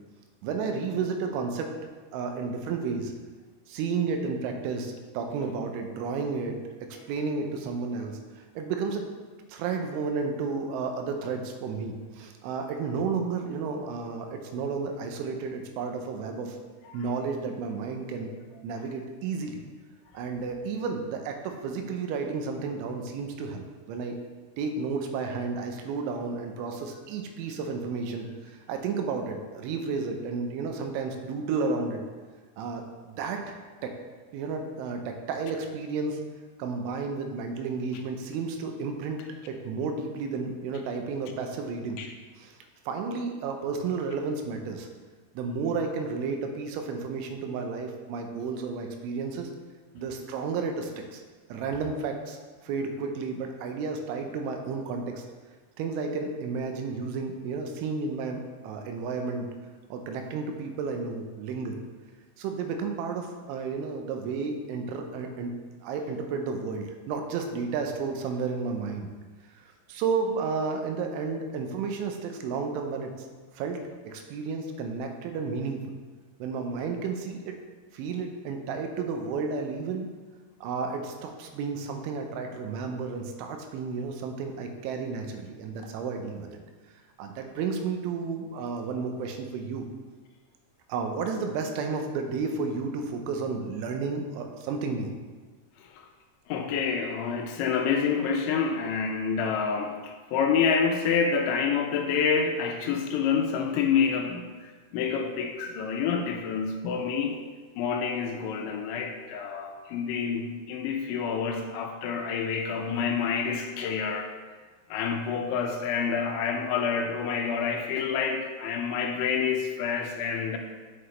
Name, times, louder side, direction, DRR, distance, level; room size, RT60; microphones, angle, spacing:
voice 1, 0.4-1.7 2.1-3.1 3.7-6.6 6.9-9.1 9.5-16.6 16.9-18.3 18.6-19.6 20.1-24.2 24.6-32.0 32.6-33.9 34.3-36.2 36.6-42.0 42.4-42.6 42.9-44.9 45.3-49.5 49.9-51.2 51.5-52.4 52.6-55.2 55.8-59.5 59.9-61.8 62.4-65.5 65.8-69.1 69.5-69.6 69.9-73.1 73.5-73.8 74.1-76.0 76.4-77.5 77.9-80.1 80.6-86.5 87.2-89.9 90.9-95.1, right 4 dB, 85° right, 4 dB, 3.1 m, -32 dB
voice 2, 96.5-107.4 107.8-114.3 114.9-120.6, left 6 dB, 80° left, 4 dB, 2.8 m, -28 dB
7.9 x 5.9 x 3.2 m, 1.4 s
omnidirectional pair, 5.5 m